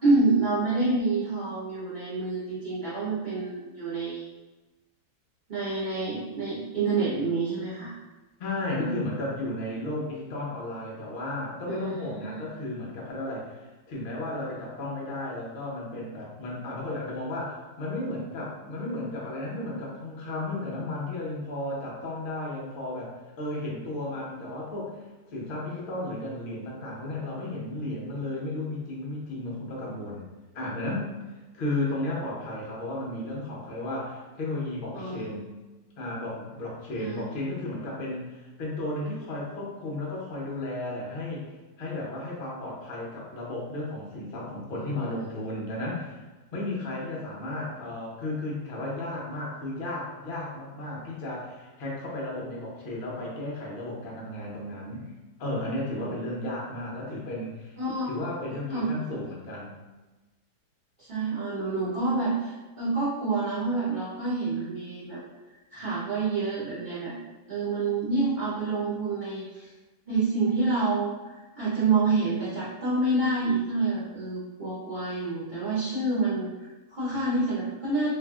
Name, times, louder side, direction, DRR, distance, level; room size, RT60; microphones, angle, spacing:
voice 1, 0.0-4.2 5.5-7.9 8.8-8.9 11.7-12.4 34.9-35.3 37.0-37.2 44.8-45.1 55.9-56.2 57.8-58.1 58.7-59.1 61.0-65.2 65.5-67.1 67.5-69.7 70.1-78.1, right 3 dB, 40° right, -11 dB, 0.7 m, -28 dB
voice 2, 8.4-25.0 25.3-30.3 30.5-35.5 36.0-41.5 41.8-46.2 46.5-55.0 55.4-57.8 58.1-59.7, left 2 dB, 60° left, -4 dB, 0.5 m, -34 dB
3.2 x 2.5 x 2.3 m, 1.1 s
omnidirectional pair, 1.8 m